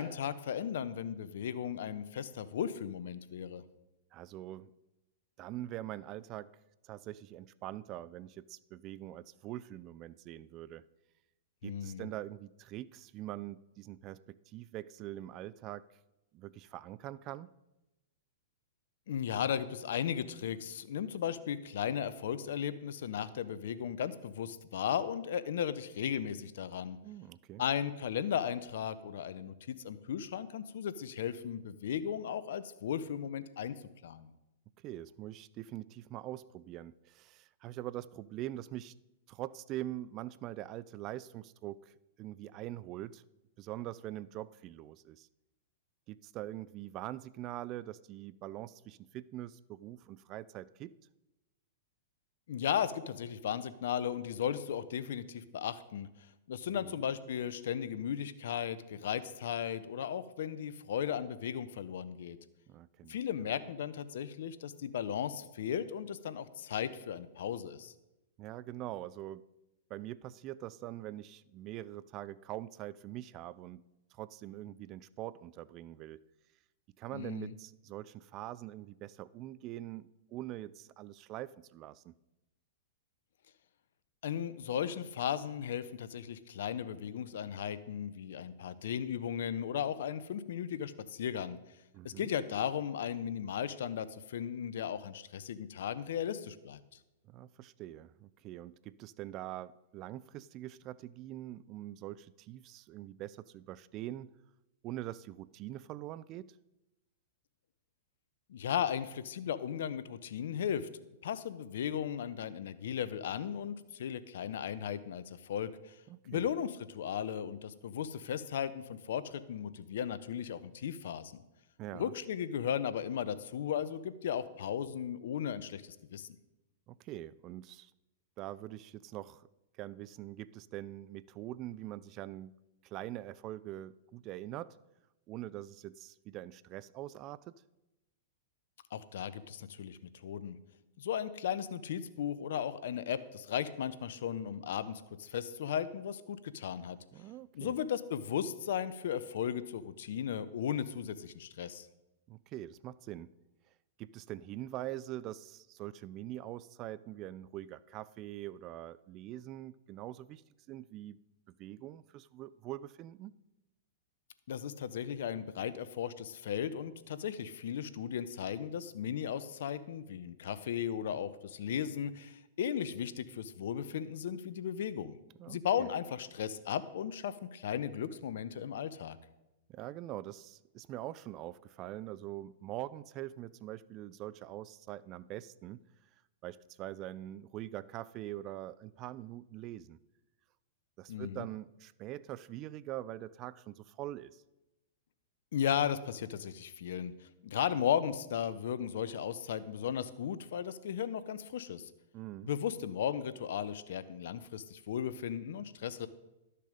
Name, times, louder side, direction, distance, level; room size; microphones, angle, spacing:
voice 1, 0.0-3.6 11.6-12.0 19.1-27.0 27.6-33.8 34.0-34.3 52.5-56.1 56.5-62.4 63.1-67.9 77.1-77.5 84.2-91.6 92.0-96.8 108.5-110.9 111.2-116.0 116.2-121.4 121.9-126.3 138.9-140.6 141.0-147.0 147.5-151.9 164.5-175.2 175.5-179.2 191.1-191.4 195.5-197.1 197.4-201.9 202.5-206.1, left 9 dB, 70° left, 0.6 m, -36 dB
voice 2, 4.1-4.7 5.4-6.6 6.8-10.8 11.6-16.0 16.3-17.5 27.0-27.6 34.8-38.9 39.3-43.2 43.6-45.3 46.1-50.9 56.7-57.0 62.7-63.2 68.4-69.5 69.9-73.8 74.1-76.2 77.0-82.1 91.9-92.3 97.2-104.4 104.8-106.5 116.1-116.5 121.8-122.1 126.9-127.9 128.4-129.5 129.8-132.5 132.8-134.8 135.3-137.5 147.1-147.7 152.3-153.4 154.0-160.4 160.7-161.2 161.5-163.3 175.4-175.9 179.7-185.8 186.4-190.0 191.0-194.4 202.1-202.5, right 14 dB, 40° right, 0.4 m, -44 dB
12.0 x 6.6 x 5.1 m
hypercardioid pair, 115°, 0 cm